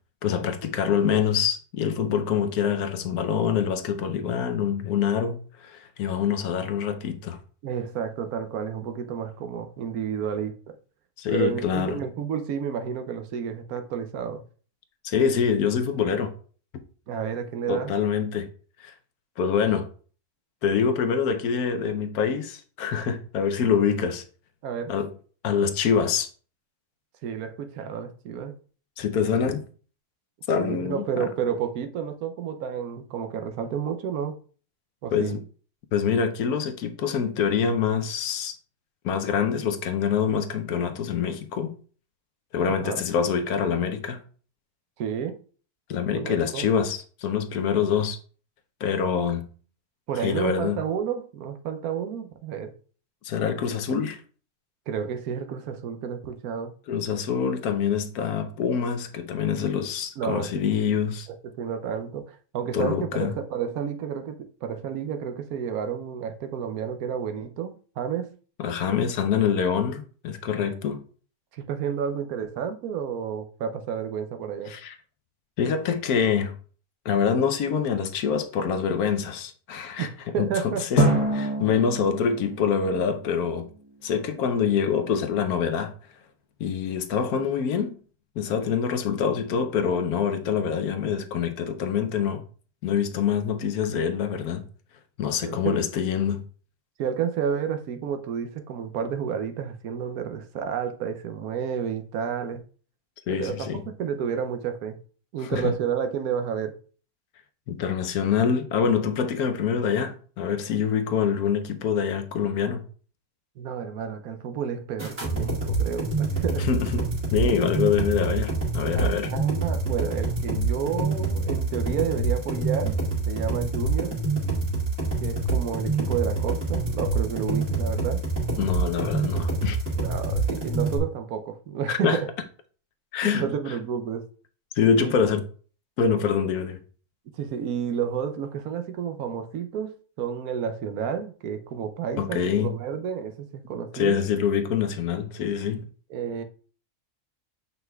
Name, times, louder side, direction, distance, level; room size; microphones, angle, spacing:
voice 1, 0.2-7.4 11.2-11.9 15.0-16.3 17.7-18.5 18.8-18.9 19.4-19.9 20.6-24.2 24.9-25.1 25.4-26.3 29.0-29.6 30.5-31.3 35.1-35.4 35.9-38.6 39.0-41.8 42.5-44.2 45.9-48.2 48.8-49.5 50.1-50.8 53.2-54.2 56.9-61.3 62.7-63.3 68.6-71.0 74.7-74.9 75.6-76.6 77.0-80.1 80.4-81.0 81.3-83.7 84.0-85.9 86.6-88.0 88.4-92.4 92.8-94.6 95.2-96.5 103.3-103.8 105.5-105.8 107.7-112.8 116.6-117.0 117.3-119.3 128.6-129.8 131.9-132.2 133.1-133.4 134.7-135.4 136.0-136.8 142.2-142.7 143.9-145.9, left 7 dB, 75° left, 1.2 m, -25 dB
voice 2, 7.6-10.8 11.3-14.4 17.1-17.9 24.6-24.9 27.2-28.6 30.6-34.4 35.0-35.3 42.6-43.0 45.0-45.4 46.1-46.7 50.1-52.7 54.9-56.7 60.2-60.9 61.6-68.3 70.7-70.8 71.5-74.7 80.0-80.1 80.3-80.8 95.4-95.8 97.0-102.6 103.3-103.7 104.0-105.0 105.3-106.8 113.6-116.7 117.9-118.0 118.9-123.0 123.3-124.2 125.2-128.2 130.0-132.3 133.3-134.3 134.9-135.2 137.4-144.2 146.1-146.4, right 7 dB, 75° right, 1.1 m, -31 dB
Drum, 81.0-83.9, equal, 50° left, 1.3 m, -26 dB
sound 1, 115.0-131.0, right 3 dB, 50° right, 2.6 m, -26 dB
7.6 x 5.6 x 2.3 m
omnidirectional pair, 1.6 m